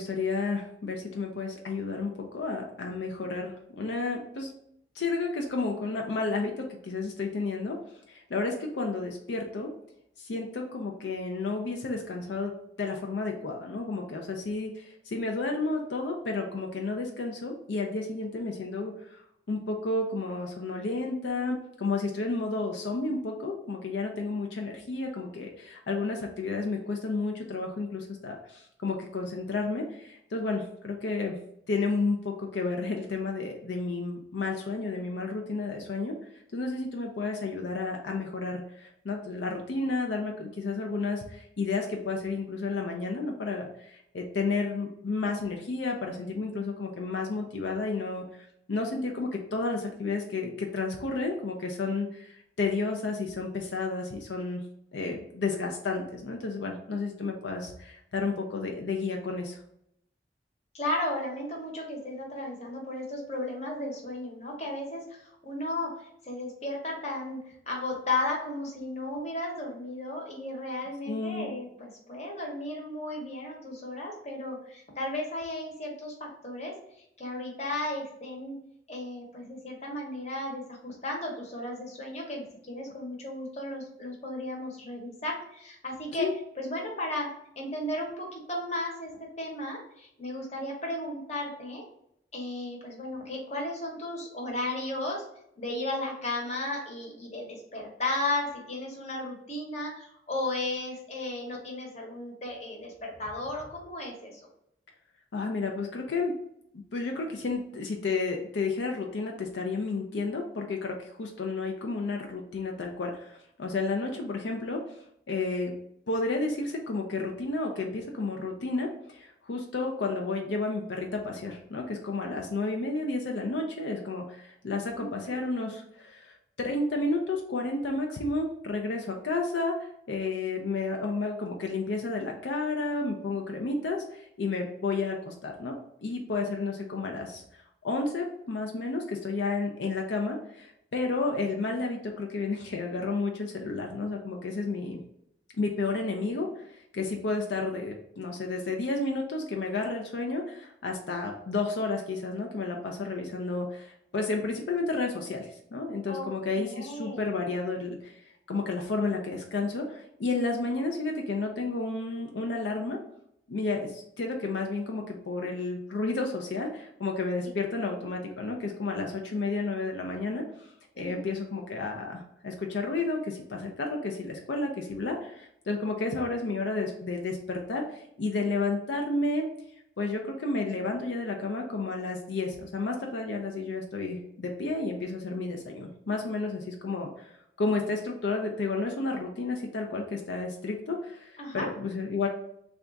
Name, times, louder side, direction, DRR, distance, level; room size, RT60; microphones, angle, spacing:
voice 1, 0.0-4.5 5.0-7.8 8.1-9.7 10.2-19.2 19.5-31.4 31.7-36.1 36.5-54.6 54.9-59.6 71.1-71.5 86.2-86.3 105.3-106.4 106.9-114.8 115.3-115.7 116.1-129.7 130.1-137.4 137.8-145.0 145.6-158.2 158.5-163.0 163.5-179.5 180.0-187.3 187.6-192.3, left 3 dB, 80° left, 2 dB, 0.5 m, -31 dB
voice 2, 60.7-76.7 77.2-78.6 78.9-86.3 86.6-87.3 87.6-89.1 89.4-91.8 92.3-95.3 95.6-104.4 125.0-125.4 156.1-157.4 160.3-160.5 167.4-167.5 170.9-171.2 191.4-191.7, left 1 dB, 35° left, 0 dB, 0.9 m, -35 dB
3.4 x 2.4 x 3.9 m, 0.74 s
head